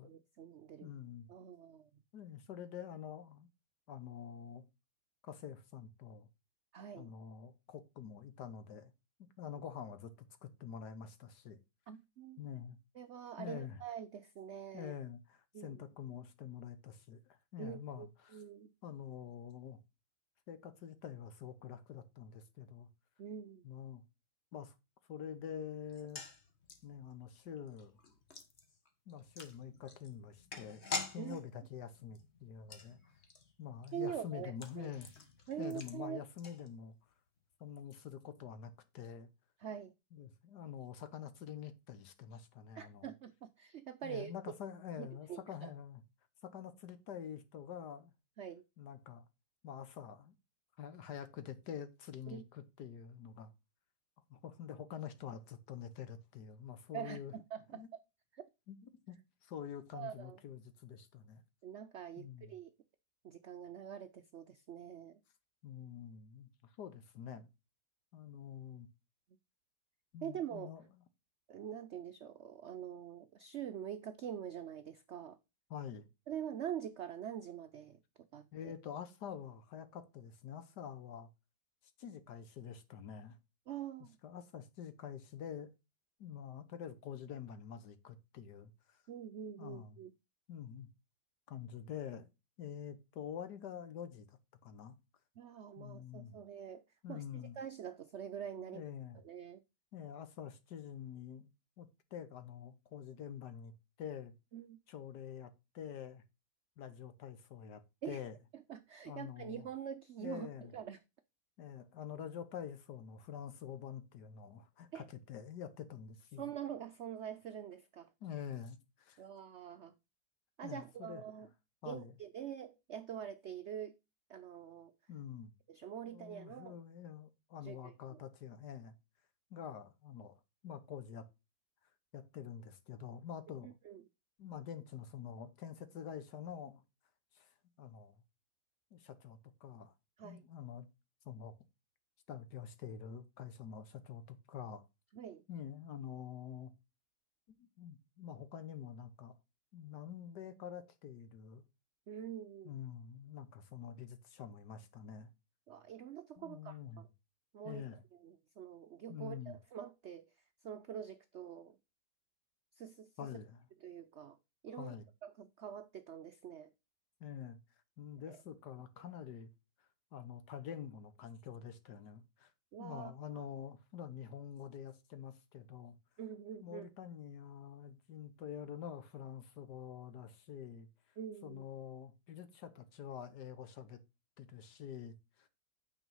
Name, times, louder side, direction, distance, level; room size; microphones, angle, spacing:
voice 1, 0.0-0.9 1.3-2.0 6.7-7.1 11.9-12.4 12.9-14.9 15.5-15.8 17.6-18.1 18.3-18.7 23.2-23.6 31.2-31.4 33.9-34.9 35.5-36.2 39.6-39.9 42.8-44.3 45.0-45.7 48.4-48.6 52.3-52.4 56.9-58.0 58.3-58.5 59.9-60.4 61.6-62.7 63.2-65.2 70.2-70.7 71.5-75.4 76.3-78.0 78.3-78.7 83.7-84.2 89.1-90.1 95.4-96.8 97.1-98.8 99.2-99.6 104.5-104.8 108.0-108.2 108.5-110.5 110.7-111.0 114.9-115.1 116.4-118.1 119.2-119.9 120.6-121.5 121.9-124.0 124.3-124.9 125.7-126.8 127.6-128.2 133.6-134.0 140.2-140.4 145.1-145.4 152.1-152.7 155.7-157.1 157.5-157.9 158.2-160.3 160.6-161.8 162.8-163.1 163.8-164.4 164.6-164.9 165.2-166.7 168.3-168.4 172.7-173.4 176.2-176.9 181.2-181.6, right 9 dB, 75° right, 0.6 m, -45 dB
voice 2, 0.8-1.3 2.1-3.5 3.9-4.6 5.2-6.3 7.0-8.9 9.4-10.1 10.4-11.6 12.4-12.8 13.4-13.8 14.7-17.2 17.5-18.4 18.8-19.8 20.5-22.9 23.6-24.0 24.5-24.7 25.1-26.2 26.8-28.0 29.1-30.9 31.1-33.0 33.6-35.1 35.6-37.0 37.6-39.3 40.1-43.1 44.0-46.0 46.4-48.1 48.8-49.3 49.6-50.3 50.8-53.5 54.3-57.3 57.7-57.9 58.7-58.8 59.1-59.2 59.4-61.4 62.2-62.5 65.6-66.5 66.8-67.5 68.1-68.9 70.1-71.0 75.7-76.1 78.5-81.3 82.0-83.4 84.2-85.7 86.2-88.7 89.6-90.0 90.5-90.9 91.5-92.3 92.6-94.9 95.8-96.4 97.0-97.5 98.6-99.2 99.9-101.5 101.8-103.7 104.0-104.3 104.9-106.2 106.8-108.3 109.0-109.7 110.2-110.7 111.6-116.5 118.2-119.2 120.6-121.2 121.8-122.1 125.1-125.5 126.0-128.9 129.5-131.2 132.1-133.7 134.4-136.8 137.3-137.5 137.8-138.2 138.9-139.9 140.2-140.9 141.2-141.5 142.3-144.8 145.5-146.7 147.6-149.4 149.7-151.6 152.6-155.3 156.4-157.1 157.6-158.0 159.1-159.5 163.2-163.6 164.7-165.1 167.2-167.6 168.0-169.5 170.1-172.5 172.8-176.0 176.6-180.9 181.4-184.0 184.4-185.5, left 8 dB, 75° left, 1.5 m, -47 dB
sound 1, 25.9-37.1 37.4-37.5 37.8-37.9, left 4 dB, 40° left, 1.4 m, -48 dB
9.1 x 4.6 x 5.4 m
omnidirectional pair, 1.8 m